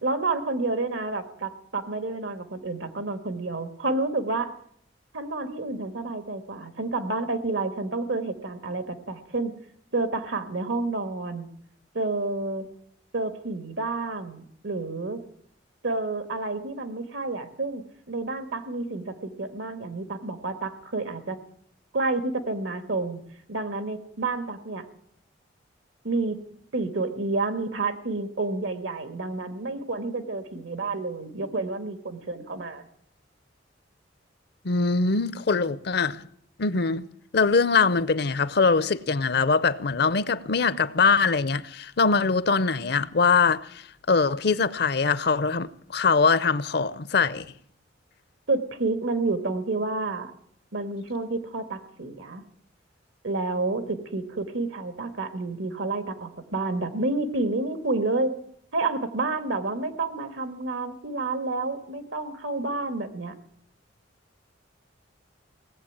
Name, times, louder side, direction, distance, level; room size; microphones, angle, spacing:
voice 1, 0.0-4.5 5.1-9.5 9.9-11.5 11.9-12.7 13.1-15.2 15.8-21.4 21.9-23.2 23.5-24.9 26.0-26.4 26.7-32.8 48.5-50.3 50.7-52.4 53.2-58.3 58.7-63.3, right 3 dB, 85° right, 1.6 m, -29 dB
voice 2, 34.6-36.2 36.6-37.1 37.3-47.5, left 4 dB, 60° left, 0.6 m, -23 dB
18.0 x 8.0 x 8.7 m
head